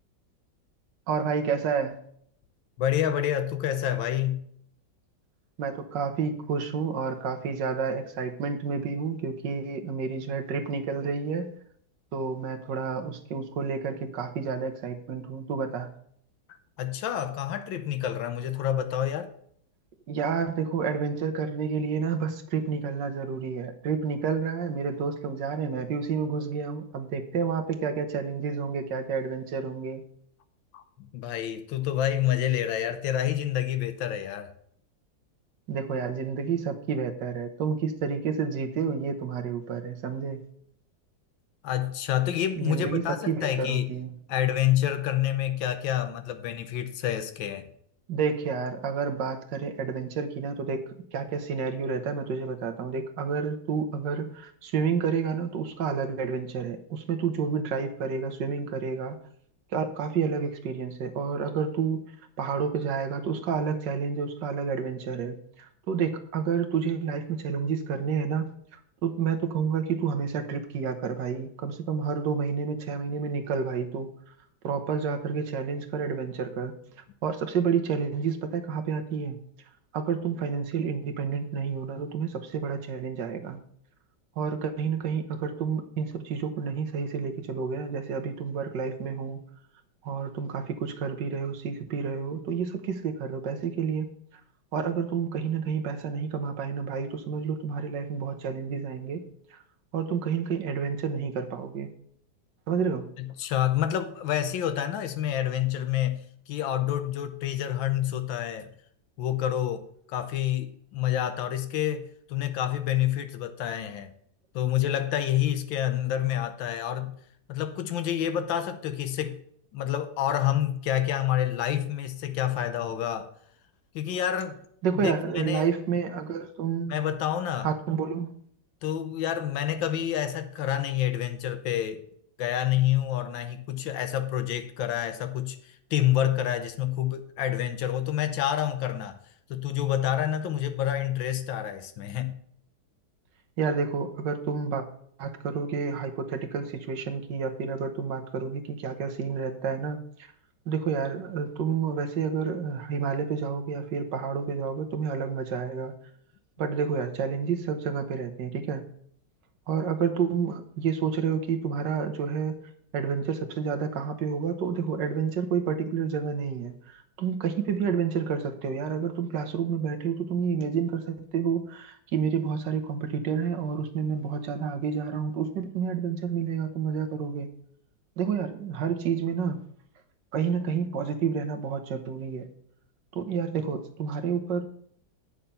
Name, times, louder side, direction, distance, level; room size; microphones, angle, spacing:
voice 1, 1.1-2.0 5.6-11.5 12.1-15.9 20.1-30.0 35.7-40.4 42.6-44.1 48.1-59.2 59.7-62.0 62.4-74.1 74.6-76.8 77.2-79.4 79.9-83.6 84.4-89.4 90.0-94.1 94.7-99.2 99.5-99.6 99.9-101.9 102.7-103.1 124.8-127.0 127.6-128.3 143.6-144.8 145.2-150.3 150.7-155.9 156.6-158.9 159.7-162.6 162.9-177.5 178.2-179.6 180.3-182.5 183.1-184.7, right 6 dB, 70° right, 1.7 m, -29 dB
voice 2, 2.8-4.4 16.8-19.3 30.7-30.8 31.1-34.5 41.6-43.9 44.3-47.7 103.2-106.2 106.5-108.7 109.2-114.1 114.5-117.2 117.5-119.4 119.7-123.3 123.9-124.6 124.9-125.7 126.9-127.7 128.8-132.0 132.4-139.2 139.5-142.4, left 11 dB, 85° left, 1.5 m, -28 dB
8.8 x 6.6 x 5.6 m
omnidirectional pair, 2.1 m